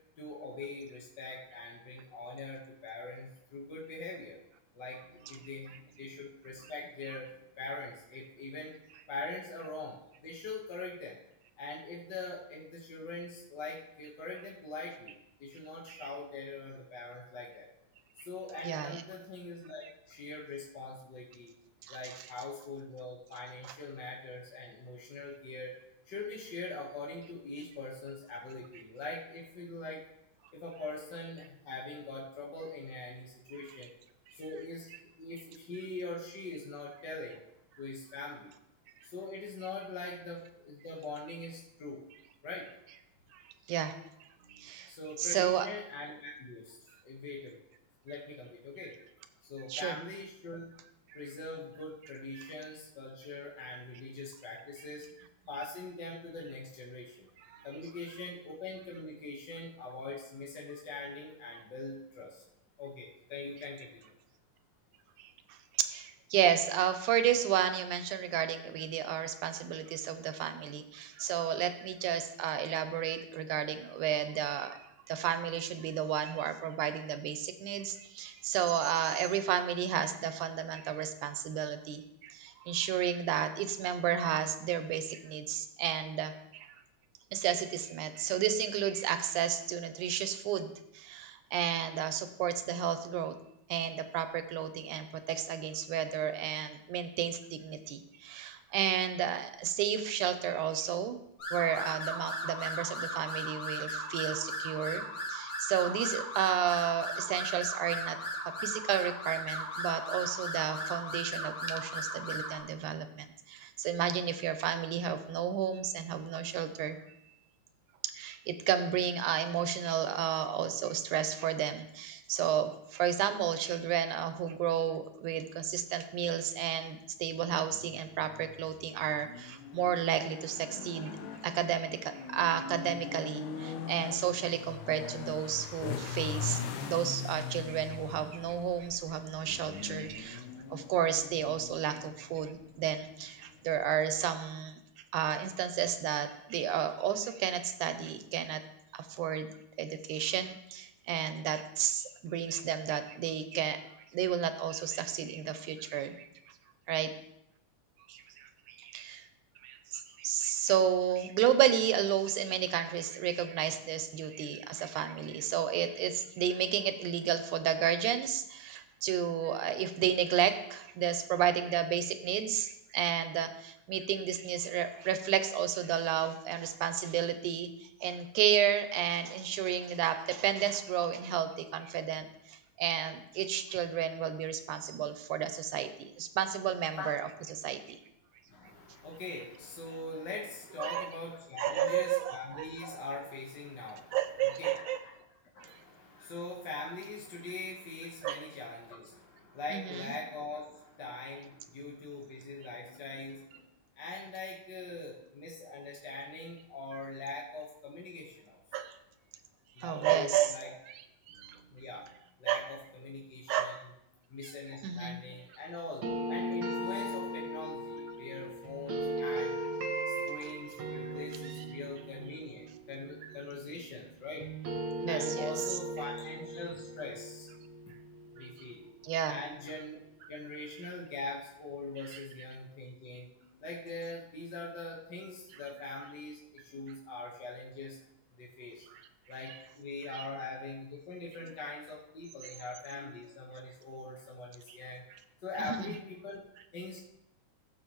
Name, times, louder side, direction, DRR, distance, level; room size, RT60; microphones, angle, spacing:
voice 1, 0.2-4.4 4.7-5.0 5.3-7.3 7.6-8.7 9.1-11.2 11.6-17.7 18.2-21.5 21.9-25.7 26.0-30.0 30.5-33.9 34.3-37.4 37.8-38.6 39.0-42.0 42.4-42.7 44.9-47.6 48.0-48.9 49.4-50.7 51.1-55.1 55.5-57.3 57.6-62.4 62.8-64.1 186.9-187.1 188.5-195.1 195.5-203.7 204.0-208.6 209.7-210.8 211.7-212.1 212.4-213.7 214.3-219.6 220.0-224.8 225.1-227.5 228.3-228.8 229.3-230.0 230.3-238.0 238.4-238.9 239.3-245.0 245.4-246.4 246.7-247.0, left 3 dB, 50° left, -2 dB, 1.4 m, -43 dB
voice 2, 18.6-19.0 21.8-22.0 23.6-23.7 43.3-43.4 43.7-44.0 44.5-45.7 49.7-50.0 51.1-51.2 52.4-52.5 57.5-57.7 65.2-86.7 87.3-93.4 93.7-101.2 101.5-105.0 105.3-108.2 108.6-117.0 118.1-131.1 131.4-136.6 136.9-140.5 140.7-144.8 145.1-148.6 148.9-149.5 149.8-153.8 154.1-156.3 156.9-157.1 158.1-159.3 159.6-188.0 190.8-191.1 191.6-192.6 194.1-195.0 195.6-195.8 198.2-198.4 199.7-200.1 208.7-209.0 209.8-210.5 211.3-211.6 212.5-212.6 213.5-213.7 214.4-214.5 214.8-215.2 225.0-225.5 228.4-228.5 229.0-229.4 232.1-232.2 238.9-239.0 239.5-239.6 244.7-244.8 245.6-245.9, right 10 dB, 85° right, 10 dB, 2.2 m, -32 dB
sound 1, 101.4-112.6, equal, 25° left, 4.0 m, -37 dB
sound 2, 127.4-144.0, left 8 dB, 90° left, 2.3 m, -42 dB
sound 3, 216.0-224.1 224.4-229.4, right 1 dB, 60° right, 1.6 m, -38 dB
15.5 x 6.9 x 3.0 m, 0.80 s
omnidirectional pair, 3.5 m